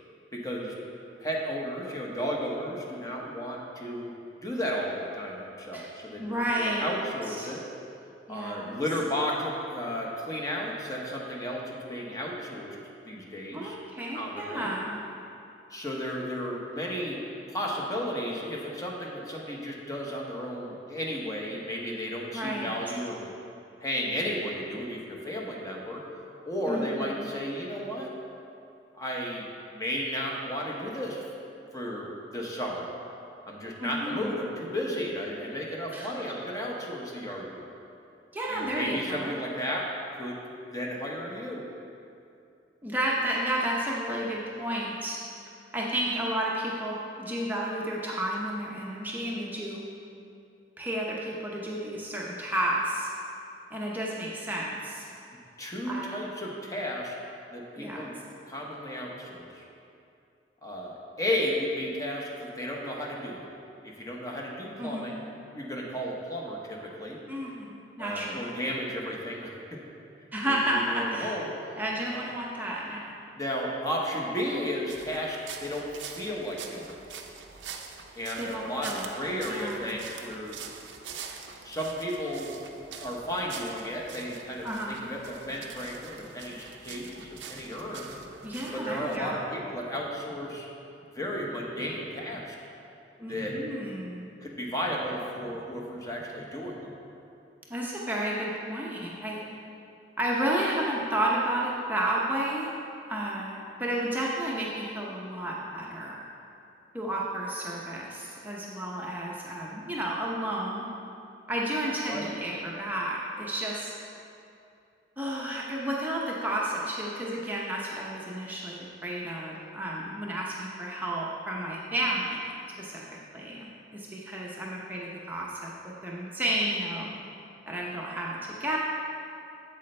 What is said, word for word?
because pet owners, you know, dog owners do not want to do that all the time themselves, so they they outsource it. Right. Uh, litter Yes. box uh, clean outs, that's something else that's being outsourced these days Okay, commonly. yeah. So there, there are many possibilities if it's something that somebody just does on their own anyway. Maybe they don't see Right. value of paying anyone to do it, even a family member, or they might say, you know what, I may not want to do this for this summer. I'm just not in the mood. I'm too busy. I, I make enough money. I'm going to outsource the yard work. Yeah, And there you maybe something go. like that could then hire you. That that yeah, that's a really good point. I think a lot of people do value their time and their energy, and they do pay other people to do these certain tasks, and it does make sense. Two Uh, types of tasks that people yes. commonly outsource. Uh, A would be tasks that they don't know how to do. If you don't know how to do plumbing, Mm-hmm. you're going to call a plumber typically. Mm-hmm. Uh, Naturally. will damage everything in in your own home. I didn't want that. Now, option B is tasks they don't feel like doing. And They there's a don't lot feel of gray area things where some people are fine doing it. They kind of Uh-huh. think of it the bench framer, the penny skates, the penny urn. Yeah, But there there are a you lot of go. people that outsource very mundane tasks that Mm. could be viable for whoever's actually doing it. That's a very good point. I I really haven't thought about it that way, uh, but it would definitely make me feel a lot better to offer service as well as, um, you know, a loan. I do intend to Right? pay her back. It's just and without the gossip too, because again, that's what I was initially afraid of um, when asking for help from my family specifically, is because I'm afraid of the gossip with them saying, you know, that I don't have it together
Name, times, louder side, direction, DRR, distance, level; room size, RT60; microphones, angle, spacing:
voice 1, 0.3-0.7 1.2-4.2 4.4-6.2 6.8-7.6 8.3-12.8 13.1-13.8 14.1-14.7 15.7-17.2 17.5-23.3 23.8-26.0 26.5-28.1 28.9-29.5 29.7-31.2 31.7-32.9 33.5-37.7 38.5-39.8 40.1-41.6 55.6-57.1 57.5-58.2 58.5-59.7 60.6-63.4 63.8-65.2 65.5-67.2 68.0-69.8 70.4-71.8 72.1-72.3 73.4-75.8 76.1-76.9 78.1-81.1 81.6-82.6 82.9-88.2 88.7-90.7 91.1-92.6 93.3-93.6 94.4-96.9 112.1-112.3, equal, 20° left, -2 dB, 0.8 m, -34 dB
voice 2, 6.2-7.0 7.3-7.5 8.3-8.8 13.5-15.0 22.3-22.7 26.7-27.3 33.8-34.4 35.9-36.1 38.3-39.4 42.8-45.2 45.7-49.8 50.8-53.1 53.7-55.1 55.8-56.3 57.8-58.1 64.8-65.1 67.3-68.5 70.3-71.3 71.8-73.1 78.4-80.1 84.6-85.0 88.4-89.4 93.2-94.3 97.7-99.4 100.2-102.7 103.1-106.2 106.9-110.9 111.5-113.9 115.2-123.0 123.3-127.1 127.7-128.8, right 1 dB, 10° right, -4 dB, 0.7 m, -32 dB
sound 1, 74.9-89.2, right 6 dB, 80° right, 0.6 m, -45 dB
8.3 x 7.5 x 3.2 m, 2.6 s
head